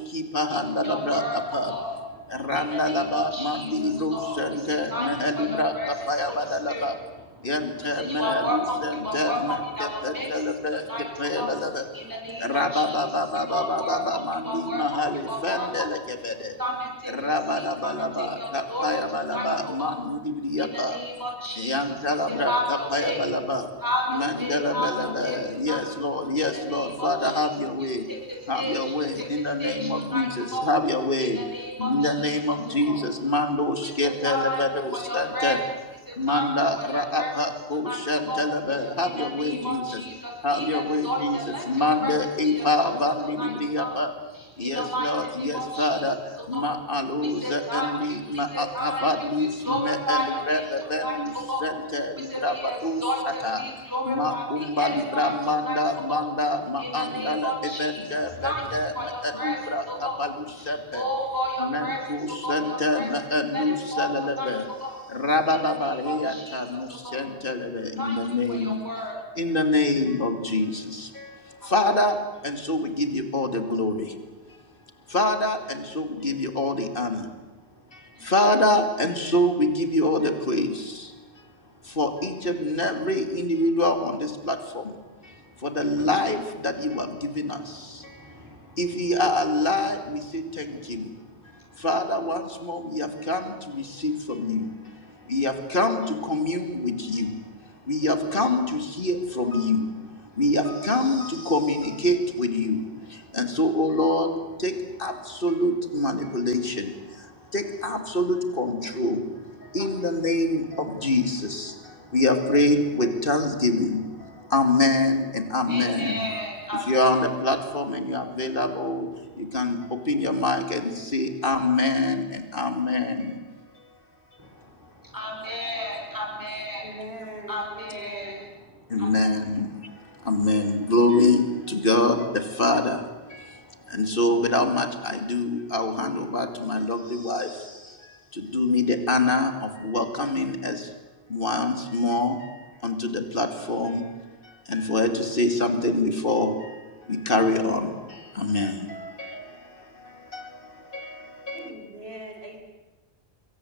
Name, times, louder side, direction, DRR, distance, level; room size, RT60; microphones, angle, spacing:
voice 1, 0.1-1.2 1.5-1.7 2.4-5.7 6.1-6.9 7.5-10.8 11.2-11.8 12.4-16.0 16.2-16.3 17.1-21.0 21.6-23.7 24.1-28.0 28.5-31.4 31.8-35.6 36.2-39.8 40.4-41.4 41.7-44.1 44.6-46.1 46.5-51.3 51.6-52.1 52.4-52.5 52.8-53.1 53.4-53.6 54.1-57.5 57.8-58.9 59.4-59.8 60.2-60.3 60.7-61.0 61.6-64.6 65.1-66.8 67.1-68.8 69.4-70.7 71.7-72.1 72.4-74.1 75.1-75.6 76.0-77.2 78.3-80.7 82.0-84.1 84.5-84.6 85.7-87.5 88.8-90.2 90.6-90.7 90.9-91.0 91.8-93.4 94.0-94.6 95.3-97.3 97.9-99.9 100.4-102.8 103.4-104.3 104.6-104.7 105.0-105.1 105.4-106.9 107.5-109.2 109.7-111.7 112.1-114.0 114.5-116.3 116.9-119.1 119.5-119.8 120.1-120.8 121.1-122.2 122.6-123.2 128.9-129.7 130.3-133.0 133.9-137.5 138.5-139.5 139.8-140.8 141.3-142.3 142.8-144.0 144.7-146.5 147.1-147.9 148.4-148.7 151.5-151.6, left 2 dB, 55° left, 8 dB, 2.6 m, -25 dB
voice 2, 0.8-1.4 1.7-5.9 6.2-6.9 7.4-7.6 7.8-13.1 13.3-15.9 16.6-20.0 20.6-22.0 22.3-23.3 23.8-25.4 25.7-25.8 26.4-27.5 27.8-30.7 31.2-32.4 32.8-33.0 33.8-34.6 34.9-35.8 36.0-36.5 36.8-37.3 37.8-38.5 38.8-42.1 42.4-43.1 43.4-44.0 44.3-46.0 46.4-46.7 47.2-51.7 52.1-56.3 56.8-60.3 60.6-63.1 63.5-64.1 64.4-65.0 65.5-67.2 68.0-69.2 71.6-71.7 78.2-78.3 85.1-85.7 86.0-86.1 87.7-88.8 90.4-91.8 95.1-95.3 97.7-97.9 100.3-100.4 103.3-103.4 107.3-107.6 109.6-109.9 112.0-112.2 114.4-114.5 115.7-117.1 119.3-119.6 124.4-124.7 125.1-127.0 127.5-128.5 128.8-129.1 130.1-130.2 133.6-133.9, equal, 15° right, -1 dB, 5.1 m, -33 dB
voice 3, 126.8-128.4 151.5-152.6, right 1 dB, 65° right, 4 dB, 4.5 m, -40 dB
26.5 x 22.5 x 8.0 m, 1.2 s
omnidirectional pair, 1.1 m